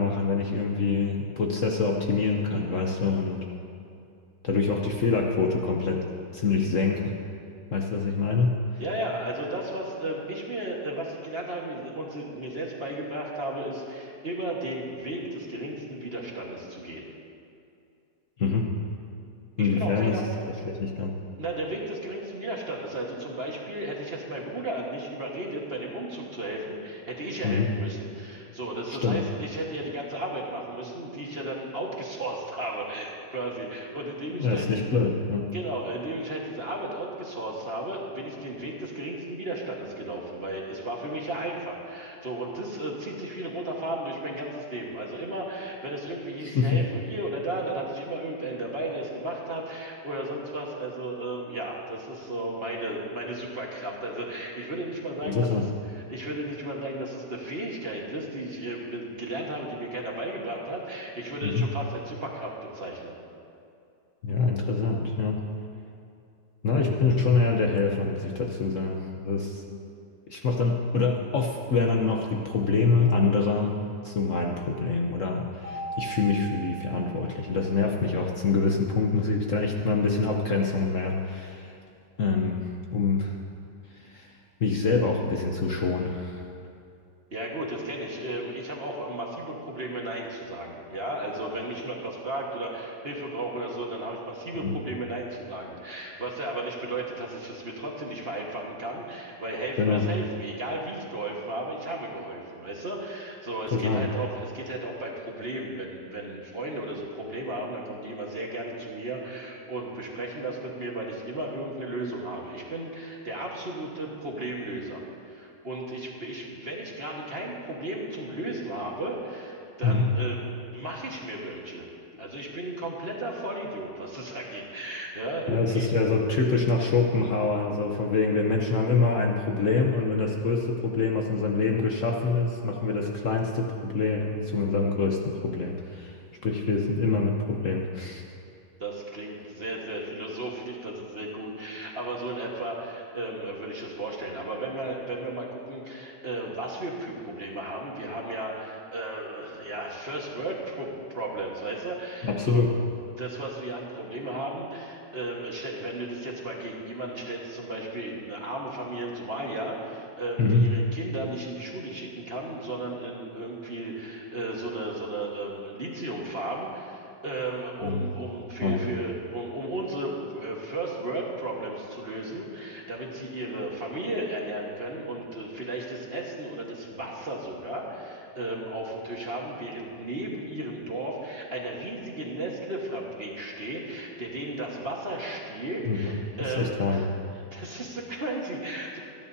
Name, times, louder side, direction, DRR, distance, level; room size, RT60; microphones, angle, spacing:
voice 1, 0.0-3.4 4.4-6.0 6.3-7.2 7.7-8.6 18.4-18.7 19.6-20.2 20.6-21.1 27.4-27.7 28.9-29.2 34.3-35.4 46.4-46.9 55.3-55.7 61.4-61.7 64.2-65.4 66.6-69.8 70.3-73.8 74.0-81.8 82.2-83.4 84.0-84.3 84.6-86.5 94.6-94.7 99.8-100.1 103.7-104.0 119.8-120.1 125.5-138.2 152.2-152.8 160.4-160.7 167.8-168.0 168.6-168.9 185.8-186.1 186.4-187.1, left 4 dB, 55° left, 1 dB, 1.1 m, -25 dB
voice 2, 8.8-17.1 19.6-20.2 21.4-34.8 35.5-55.6 55.9-63.2 87.3-120.4 120.7-121.9 122.2-125.9 138.8-152.6 153.2-187.1 187.5-189.0, right 1 dB, 35° right, -2 dB, 1.6 m, -34 dB
Mallet percussion, 75.6-77.9, right 3 dB, 60° right, 2.1 m, -39 dB
26.0 x 10.5 x 2.8 m, 2.5 s
omnidirectional pair, 1.9 m